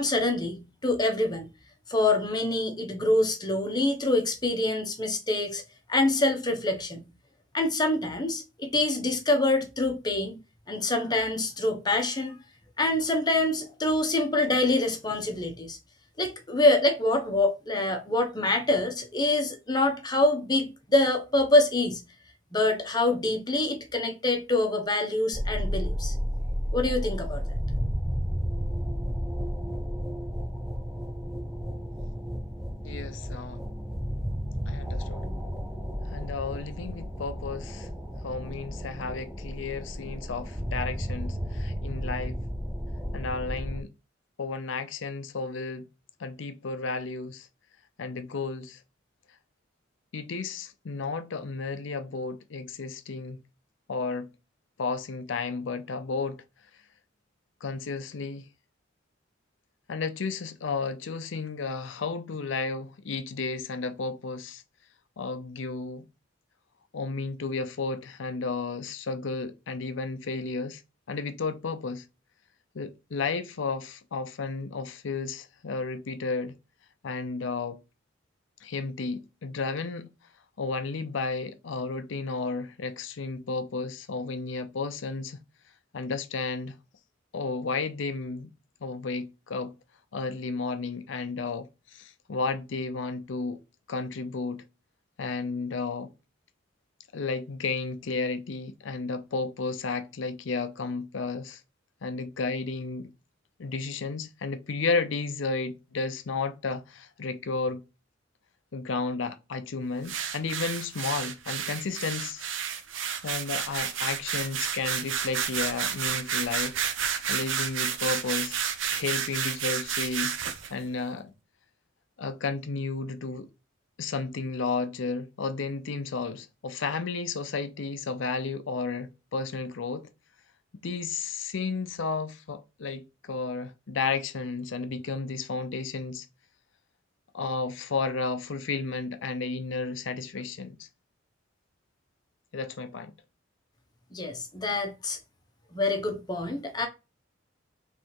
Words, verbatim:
suddenly to everyone. For many, it grows slowly through experience, mistakes, and self reflection. And sometimes it is discovered through pain, and sometimes through passion, and sometimes through simple daily responsibilities. Like where, like what what, uh, what matters is not how big the purpose is, but how deeply it connected to our values and beliefs. What do you think about that? Yes, uh, I understood. And uh, living with purpose uh, means I have a clear sense of directions in life and align our actions or will uh, deeper values and goals. It is not uh, merely about existing or passing time, but about consciously and uh, chooses, uh, choosing uh, how to live each day and a purpose or give or mean to effort and uh, struggle and even failures and without purpose. L- life of often of feels uh, repeated and uh, empty, driven only by a routine or extreme purpose. Or when a person's understand or why they m- uh, wake up early morning and uh, what they want to contribute and uh, like gain clarity and a purpose act like a compass and guiding decisions and priorities. Uh, it does not uh, require ground uh, achievement and even small and consistent and uh, actions can reflect a meaningful life living with purpose help individuals feel and uh, uh, continued to something larger or than themselves or family societies or value or personal growth. These scenes of uh, like or directions and become these foundations uh, for uh, fulfillment and inner satisfactions. That's my point. Yes, that's very good point.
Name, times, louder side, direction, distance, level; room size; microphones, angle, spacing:
voice 1, 0.0-1.5 1.9-5.6 5.9-7.0 7.5-10.4 10.7-12.4 12.8-15.8 16.2-22.0 22.5-26.1 26.7-27.4 144.1-145.2 145.7-146.9, left 2 dB, 20° left, 0.8 m, -25 dB
sound 1, 25.3-43.8, equal, ahead, 0.4 m, -32 dB
voice 2, 32.8-33.6 34.7-35.2 36.1-37.9 38.2-42.4 43.1-43.9 44.4-45.9 46.2-47.5 48.0-48.8 50.1-53.4 53.9-54.3 54.8-56.4 57.6-58.4 59.9-64.6 65.2-66.1 66.9-70.8 71.1-72.0 72.7-76.6 77.0-77.8 78.6-80.1 80.6-85.4 85.9-86.7 87.3-88.5 88.8-89.7 90.1-93.6 93.9-94.6 95.2-96.1 97.1-101.6 102.0-103.1 103.6-107.8 108.7-112.4 113.2-116.7 117.3-118.6 118.9-120.3 120.7-121.3 122.2-123.5 124.0-130.1 130.8-136.3 137.3-140.9 142.5-143.1, left 4 dB, 75° left, 0.6 m, -32 dB
sound 2, 110.1-120.7, right 7 dB, 85° right, 0.7 m, -31 dB
4.3 x 3.3 x 3.1 m
head